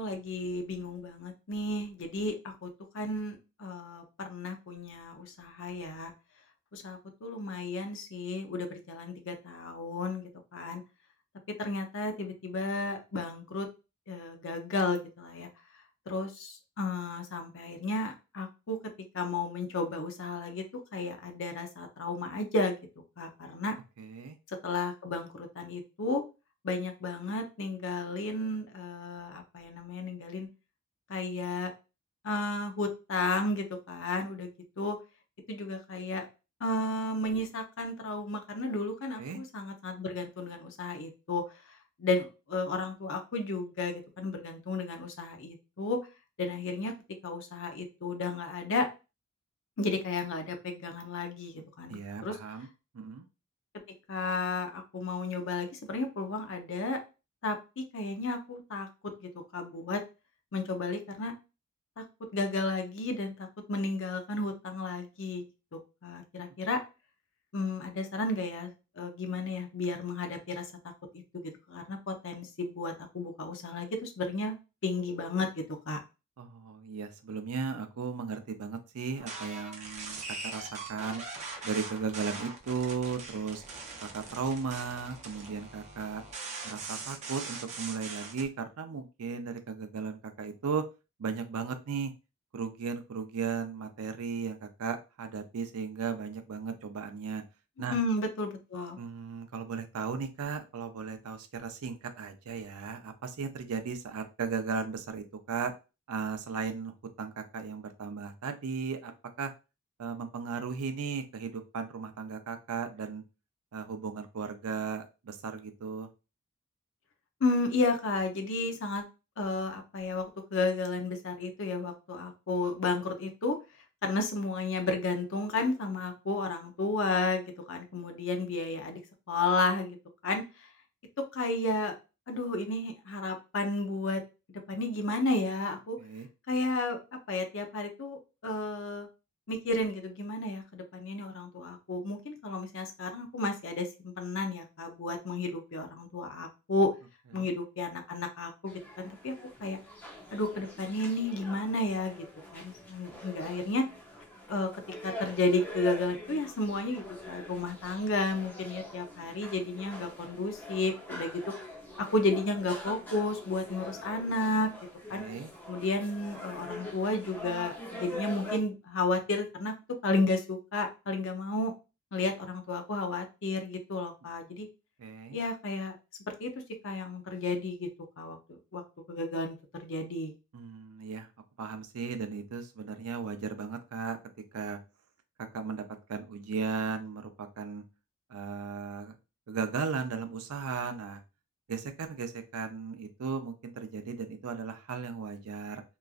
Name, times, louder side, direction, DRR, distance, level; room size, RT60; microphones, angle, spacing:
voice 1, 0.0-2.7 2.9-6.1 6.7-10.8 11.6-13.7 14.1-15.5 16.1-18.8 19.1-20.6 20.9-22.8 23.2-23.7 24.6-26.2 26.6-30.5 31.1-31.7 32.2-34.5 34.8-35.0 35.5-36.3 36.6-41.4 42.0-46.0 46.4-46.9 47.2-48.9 49.8-52.4 54.1-57.0 57.4-58.9 59.2-60.0 60.5-61.3 62.0-62.1 62.3-65.4 65.7-66.8 67.5-70.7 71.3-74.6 74.8-76.0 97.9-99.0 117.4-119.0 119.4-123.6 124.0-129.0 129.3-130.0 130.2-130.4 131.3-131.9 132.3-134.2 134.7-136.0 136.5-137.0 137.3-139.1 139.5-146.9 147.3-149.3 149.6-149.8 150.3-152.2 152.5-153.8 154.5-154.7 155.0-161.4 162.1-164.7 165.1-165.2 165.7-169.7 170.0-171.7 172.1-174.7 175.3-176.0 176.3-176.5 176.8-177.9 178.2-178.8 179.1-180.3, left 2 dB, 60° left, 5 dB, 0.6 m, -32 dB
voice 2, 24.0-24.4 39.2-39.4 51.9-52.7 52.9-53.3 76.4-81.2 81.6-83.6 84.0-86.2 86.6-90.8 91.2-92.1 92.5-97.4 97.8-98.0 99.0-105.7 106.1-106.9 107.2-109.1 109.4-109.5 110.0-113.2 113.7-116.1 136.0-136.3 147.3-147.5 165.1-165.5 175.0-175.4 180.5-181.3 181.6-184.2 184.5-184.8 185.4-185.8 186.1-187.8 188.3-189.2 189.5-191.2 191.7-195.8, right 5 dB, 90° right, 7 dB, 0.5 m, -36 dB
sound 1, 79.2-88.4, right 3 dB, 30° right, 0.5 m, -42 dB
sound 2, 148.7-168.6, left 1 dB, 10° left, 0.6 m, -45 dB
3.0 x 2.4 x 2.3 m, 0.29 s
head